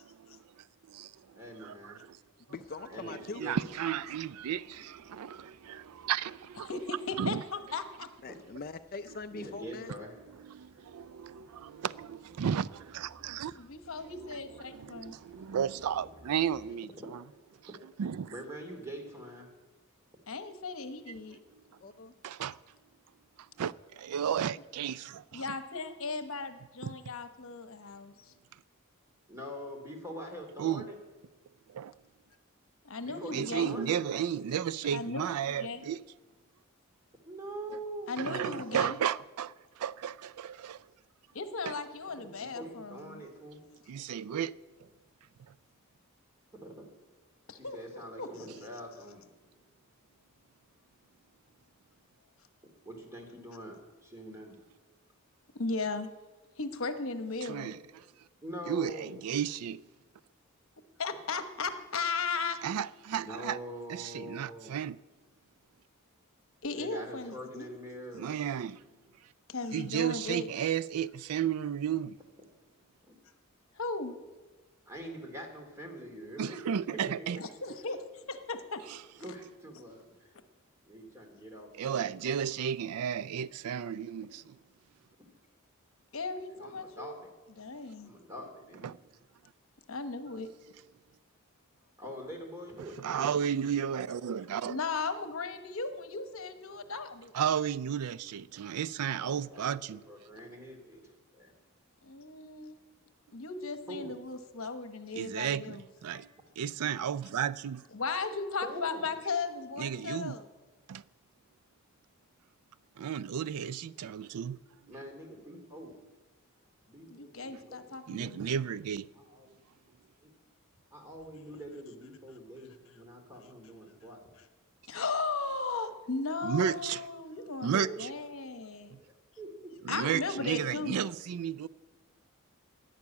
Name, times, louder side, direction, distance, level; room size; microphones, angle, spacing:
voice 1, 0.0-2.2 3.4-6.7 7.2-7.4 10.4-13.5 14.0-17.2 18.0-18.3 22.2-22.6 23.6-25.5 26.8-26.9 30.6-30.9 31.7-32.0 33.3-36.0 38.2-40.8 41.7-41.8 43.9-44.5 57.4-58.1 58.7-59.8 62.6-63.6 63.9-65.0 68.1-68.8 69.7-72.2 76.4-77.4 78.9-79.0 81.7-84.4 88.8-89.0 93.0-94.8 97.3-100.0 105.1-106.3 106.6-107.8 109.8-110.4 110.9-111.0 113.0-114.6 118.1-119.1 126.4-127.0 127.6-128.1 128.9-129.0 129.8-131.7, right 8 dB, 85° right, 0.4 m, -33 dB
voice 2, 1.3-2.0 2.9-3.6 8.3-8.4 9.3-10.2 15.3-15.5 17.7-17.8 18.2-19.5 20.1-20.2 29.3-31.0 33.0-34.0 37.2-38.2 42.3-43.6 46.6-46.7 47.5-49.3 52.8-54.6 58.4-59.2 63.2-64.8 66.7-68.3 74.9-77.4 79.2-80.3 80.8-82.1 84.2-84.3 85.2-85.3 86.5-87.3 88.0-88.9 92.0-93.4 99.1-101.5 103.9-104.2 108.6-109.3 114.9-115.9 116.8-117.9 118.1-118.9 119.2-119.5 120.2-120.3 120.9-124.2 127.7-128.0 129.0-129.9, equal, 15° right, 2.6 m, -44 dB
voice 3, 2.5-3.4 8.2-9.9 21.8-22.1, left 4 dB, 40° left, 0.4 m, -42 dB
sound 1, 2.6-16.7, left 1 dB, 5° left, 4.5 m, -62 dB
voice 4, 6.6-8.1 13.6-15.1 20.3-21.4 25.3-28.1 32.8-33.7 34.9-35.8 38.1-39.0 41.3-43.2 47.5-48.3 55.6-56.1 56.6-57.7 61.0-62.6 66.6-67.7 69.5-70.5 73.7-74.1 77.4-78.0 78.3-78.8 86.1-87.2 87.6-88.1 89.9-90.5 94.6-97.3 102.0-102.8 103.3-105.8 107.9-110.4 117.1-118.4 124.9-129.0 129.9-131.0, left 4 dB, 65° left, 1.1 m, -36 dB
11.5 x 11.0 x 8.5 m
head